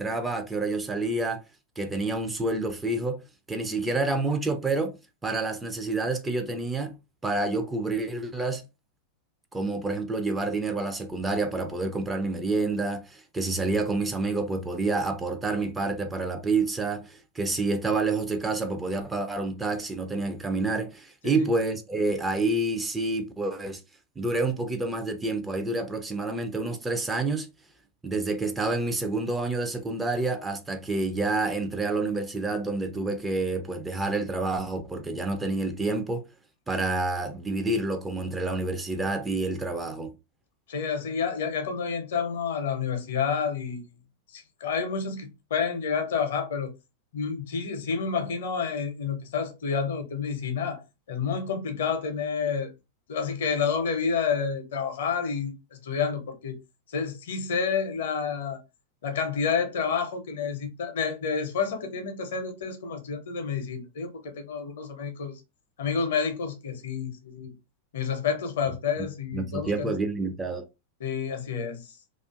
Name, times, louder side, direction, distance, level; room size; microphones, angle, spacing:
voice 1, 0.0-1.4 1.8-3.2 3.5-4.9 5.2-7.0 7.2-8.6 9.5-23.8 24.2-27.5 28.0-36.2 36.7-40.1 69.0-69.1 69.3-70.7, right 2 dB, 10° right, 0.4 m, -28 dB
voice 2, 40.7-43.9 44.3-46.7 47.1-52.7 53.1-55.5 55.8-56.6 56.9-58.6 59.0-65.4 65.8-67.5 67.9-70.0 71.0-72.0, left 6 dB, 60° left, 0.6 m, -29 dB
2.4 x 2.3 x 2.3 m
figure-of-eight pair, 90°, 0 cm